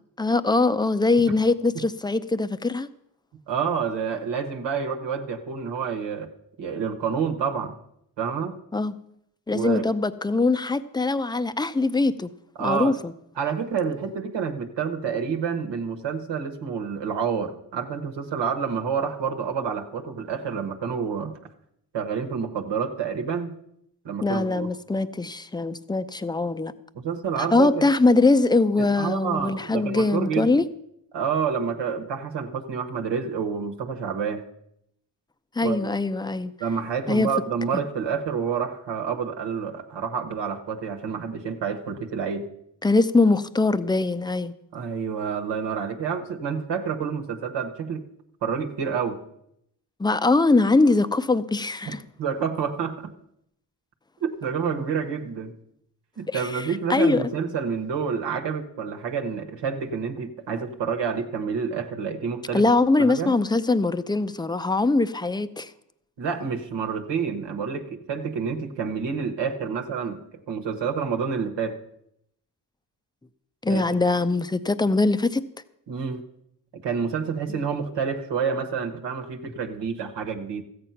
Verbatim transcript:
آه، آه، آه، زي نهاية نسر الصعيد كده، فاكرها؟ اه، ده لازم بقى يروح يودي اخوه ان هو ي... ي... للقانون طبعا، فاهمه. آه، لازم و يطبّق قانون حتى لو على أهل بيته، اه، معروفة. على فكره الحته دي كانت متاخده تقريبا من مسلسل اسمه العار. عارف انت مسلسل العار لما هو راح برضه قبض على اخواته في الاخر لما كانوا شغالين في المخدرات تقريبا، لما لا، لا، كانوا. ما سمعتش ما سمعتش العار، لأ. مسلسل العار ده آه، بتاع كان أحمد رزق و كان- اه ده كان والحاج مشهور جدا. متولي؟ اه، لما كان بتاع حسن حسني واحمد رزق ومصطفى شعبان. أيوه، أيوه، أيوه. لما حياتهم أيوه بقى فك اتدمرت في الاخر وهو راح قبض، قال راح اقبض على اخواتي عشان ما حدش ينفع يدخل بيت العيله. كان اسمه مختار باين، أيوه. ايوه، الله ينور عليك يا عم، ما انت فاكره كل المسلسلات ده شكلك بتتفرجي كتير قوي. بقى آه، أنا عندي ثقافة كبيرة. ثقافه. ثقافه كبيره جدا. طب ما فيش مثلا أيوه. مسلسل من دول عجبك ولا حاجه إن شدك ان انت عايزه تتفرجي عليه تكمليه للاخر لقيتيه مختلف لا، عن عمري ما كل أسمع حاجه؟ مسلسل مرتين بصراحة، عمري في حياتي. لا مش مرتين، انا بقول لك شدك ان انت تكمليه للاخر مثلا في مسلسلات رمضان اللي فات. إيه ده مسلسلات رمضان اللي فاتت؟ امم كان مسلسل تحس ان هو مختلف شويه مثلا، انت فاهمه، فيه فكره جديده، حاجه جديده.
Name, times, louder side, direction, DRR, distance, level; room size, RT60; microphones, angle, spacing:
voice 1, 0.2-2.9 8.7-9.0 9.5-12.3 12.6-13.1 24.2-26.7 27.4-30.7 35.6-36.5 37.1-37.3 42.8-44.5 50.0-52.0 56.3-57.2 62.5-65.7 73.6-75.4 77.5-77.6, left 3 dB, 10° left, 12 dB, 0.5 m, -22 dB
voice 2, 3.5-6.3 6.6-7.7 8.2-8.6 9.5-9.9 12.6-13.0 13.4-21.3 21.9-23.5 24.0-24.7 27.0-27.9 28.8-30.5 31.1-34.4 35.6-35.9 36.6-42.5 44.7-48.0 48.4-49.2 51.8-53.1 54.2-55.5 56.2-62.6 63.0-63.3 66.2-70.2 70.5-71.8 73.7-73.8 75.9-76.2 76.7-80.6, right 6 dB, 80° right, 4 dB, 1.3 m, -28 dB
13.5 x 8.5 x 5.7 m, 0.76 s
cardioid pair, 80°, 42 cm